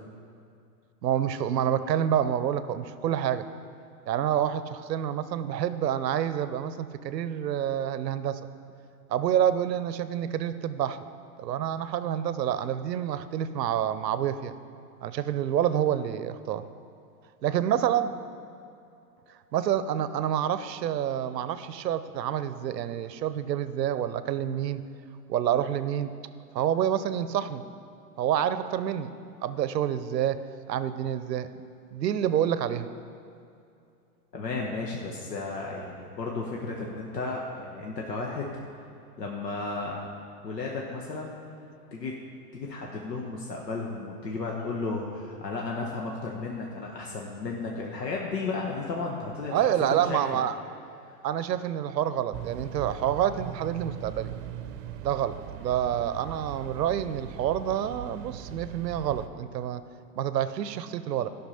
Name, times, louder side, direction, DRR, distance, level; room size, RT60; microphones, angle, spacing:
voice 1, 1.0-3.5 4.1-8.4 9.1-11.0 11.4-14.5 15.0-16.6 17.4-18.1 19.5-24.9 25.3-26.1 26.5-27.6 28.2-29.1 29.4-31.5 31.9-32.9 49.5-50.6 51.2-54.3 55.0-59.8 60.2-61.3, right 10 dB, 85° right, 13 dB, 0.7 m, -28 dB
voice 2, 34.3-38.5 39.2-40.1 40.4-41.4 41.9-42.1 42.5-49.6 50.1-50.4 58.4-58.6, left 3 dB, 85° left, -1 dB, 1.3 m, -34 dB
sound 1, 52.3-59.3, right 10 dB, 35° right, 0.6 m, -40 dB
12.0 x 5.8 x 5.7 m, 2.5 s
hypercardioid pair, 120°, 48 cm